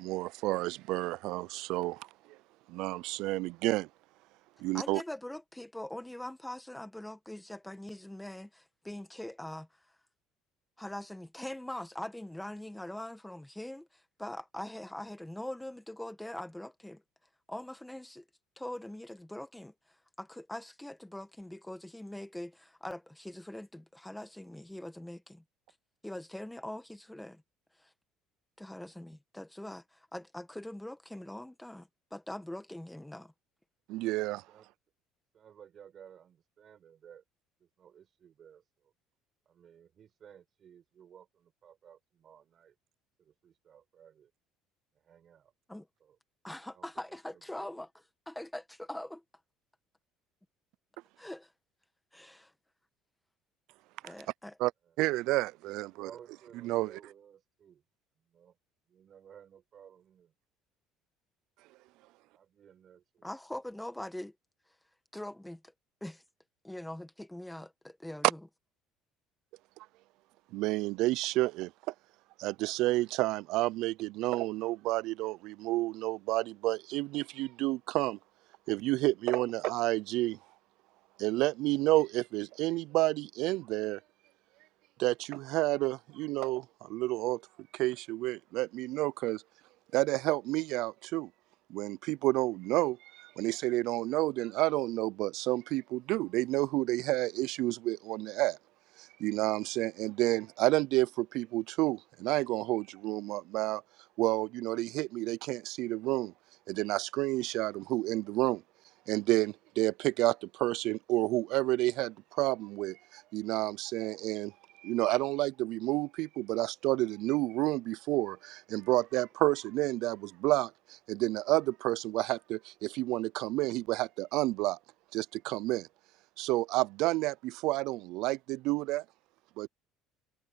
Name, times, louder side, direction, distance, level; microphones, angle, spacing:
voice 1, 0.0-2.1 2.7-3.9 4.6-5.0 33.9-34.4 54.0-54.1 54.6-54.7 55.0-56.1 56.6-56.9 70.5-71.9 72.4-78.2 78.7-80.4 81.2-84.0 85.0-87.4 87.7-89.4 89.9-91.3 91.7-98.6 99.0-103.8 104.2-106.3 106.7-108.6 109.1-114.5 114.8-124.8 125.1-125.9 126.4-129.0 129.6-129.7, right 19 dB, 75° right, 0.4 m, -30 dB
voice 2, 4.7-9.7 10.8-13.9 14.2-17.0 17.5-18.2 18.6-19.7 20.2-25.4 26.0-27.4 27.8-27.9 28.6-33.3 45.7-45.9 46.4-47.9 48.3-49.2 51.2-51.5 52.1-52.5 54.0-54.5 63.2-64.3 65.1-65.6 66.0-66.2 66.6-68.3, left 1 dB, 5° left, 1.6 m, -42 dB
voice 3, 35.3-37.2 37.6-38.9 39.4-42.7 43.2-44.3 44.9-45.5 46.0-46.2 46.7-47.8 54.9-55.0 55.8-57.8 58.2-58.6 58.9-60.3 62.3-63.3, right 8 dB, 45° right, 4.8 m, -56 dB
cardioid pair, 110°, 0 cm